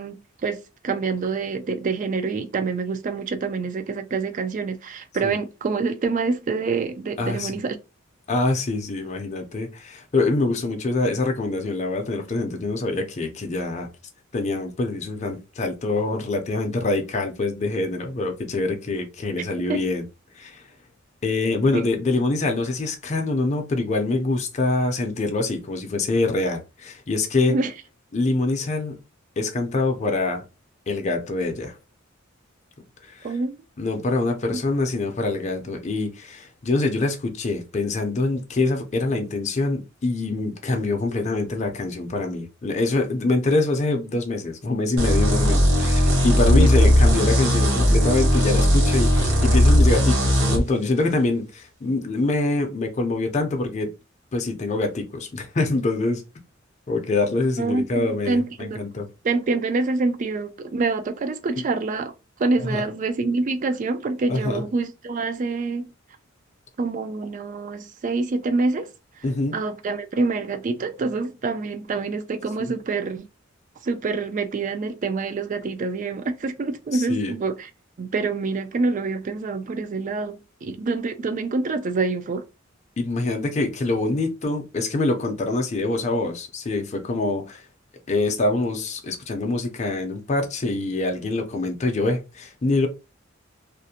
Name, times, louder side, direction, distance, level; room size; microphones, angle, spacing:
voice 1, 0.0-7.8 19.7-19.8 21.7-21.8 27.5-27.7 33.2-33.6 34.5-34.6 46.5-46.9 57.6-58.8 59.2-62.1 62.4-65.9 66.8-68.9 69.5-73.3 73.8-77.7 78.0-82.4, right 3 dB, 40° right, 0.3 m, -26 dB
voice 2, 7.2-7.5 8.3-13.9 14.3-20.0 20.4-20.6 21.2-27.5 28.1-29.0 29.4-30.4 30.9-31.8 33.0-33.3 33.8-53.9 54.3-56.2 56.9-59.1 62.7-62.8 64.3-64.6 69.2-69.6 72.6-72.7 76.9-77.3 83.0-87.6 88.1-92.9, left 2 dB, 35° left, 0.5 m, -25 dB
sound 1, 45.0-50.6, equal, 60° right, 1.0 m, -18 dB
2.5 x 2.1 x 2.7 m
head